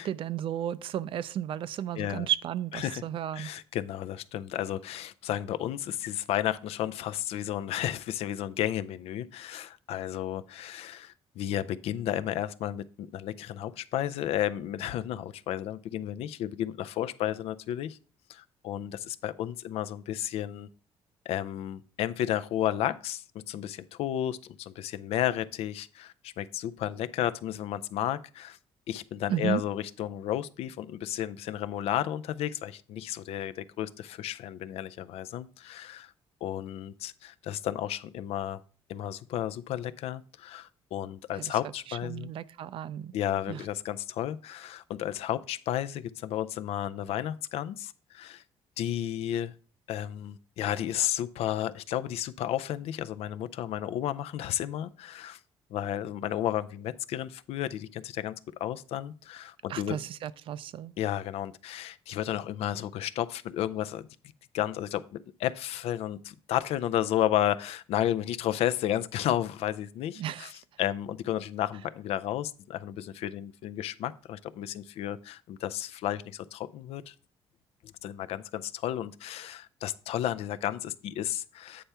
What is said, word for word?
ihr denn so zum Essen? Weil das ist immer so Ja. ganz spannend, das zu hören. Genau, das stimmt. Also, ich muss sagen, bei uns ist dieses Weihnachten schon fast wie so 'n bisschen wie so 'n Gängemenü. Also, wir beginnen da immer erst mal mit mit 'ner leckeren Hauptspeise, äh, mit 'ner Hauptspeise, damit beginnen wir nicht. Wir beginnen mit 'ner Vorspeise natürlich. Und das ist bei uns immer so 'n bisschen, ähm, entweder roher Lachs mit so 'n bisschen Toast und so 'n bisschen Meerrettich. Schmeckt super lecker, zumindest wenn man's mag. Ich bin dann eher Mhm. so Richtung Roastbeef und 'n bisschen bisschen Remoulade unterwegs, weil ich nicht so der der größte Fischfan bin, ehrlicherweise. Und das ist dann auch schon immer immer super, super lecker. Und Ja, als das hört sich schon Hauptspeise lecker an. ja, wirklich, das ist ganz toll. Und als Hauptspeise gibt's dann bei uns immer 'ne Weihnachtsgans. Die, ähm ja, die ist super ich glaube, die ist super aufwendig. Also, meine Mutter und meine Oma machen das immer, weil also, meine Oma war irgendwie Metzgerin früher, die die kennt sich da ganz gut aus dann. Und Ach, die wird das ist ja klasse. ja, genau, und die wird dann auch immer so gestopft mit irgendwas, also, die die die Gans also, ich glaube, mit Äpfeln und Datteln oder so, aber nagel mich nicht drauf fest, ganz genau weiß ich's nicht. Ähm, und die kommt natürlich nach dem Backen wieder raus. Die sind einfach nur 'n bisschen für den für den Geschmack da. Ich glaube, 'n bisschen für damit das Fleisch nicht so trocken wird. Ist dann immer ganz, ganz toll. Und das Tolle an dieser Gans ist, die ist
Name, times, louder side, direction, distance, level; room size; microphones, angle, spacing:
voice 1, 0.0-3.5 29.3-29.6 41.3-41.6 41.9-43.2 43.5-43.6 59.7-60.9 70.2-70.5, right 11 dB, 60° right, 0.4 m, -33 dB
voice 2, 2.0-2.3 2.7-3.0 3.3-18.0 18.3-20.7 21.3-28.6 28.9-36.1 36.4-38.6 38.9-42.3 43.1-48.4 48.8-49.5 49.9-55.4 55.7-60.0 61.0-64.1 64.5-70.5 70.8-77.1 78.0-81.8, left 12 dB, 75° left, 0.4 m, -32 dB
8.6 x 3.4 x 5.5 m
cardioid pair, 130°, 10 cm